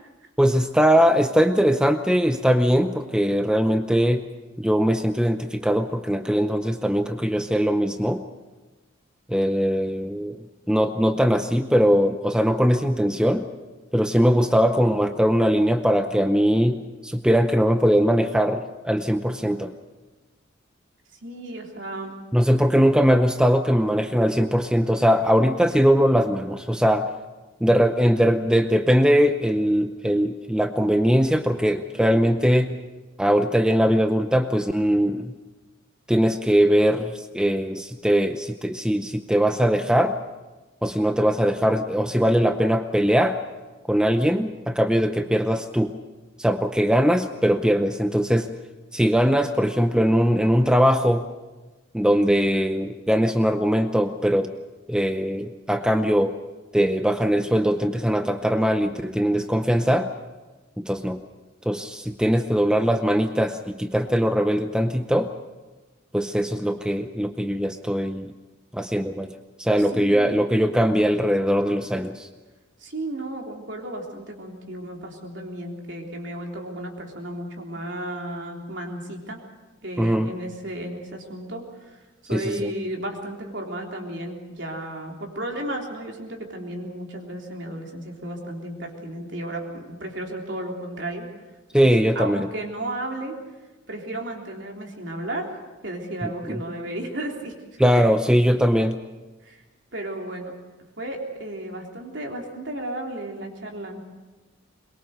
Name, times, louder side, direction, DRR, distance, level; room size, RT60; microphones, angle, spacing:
voice 1, 0.4-4.2 4.6-8.2 9.3-10.4 10.7-13.5 13.9-19.7 22.3-27.1 27.6-32.7 33.2-35.3 36.1-40.2 40.8-43.4 43.9-45.9 46.4-48.5 48.9-51.2 51.9-54.5 54.9-56.3 56.7-60.1 60.8-61.2 61.7-65.3 66.1-68.3 68.7-69.3 69.6-72.3 80.0-80.3 82.3-82.7 91.7-92.5 96.2-96.3 97.8-99.0, equal, 5° right, 7 dB, 0.7 m, -21 dB
voice 2, 21.2-22.1 69.9-70.4 72.8-79.4 79.8-82.0 82.3-91.3 91.8-93.4 93.9-95.6 95.8-97.6 99.4-99.6 99.9-100.6 101.0-104.1, right 1 dB, 60° right, 1 dB, 3.6 m, -33 dB
22.5 x 22.0 x 6.6 m, 1.2 s
head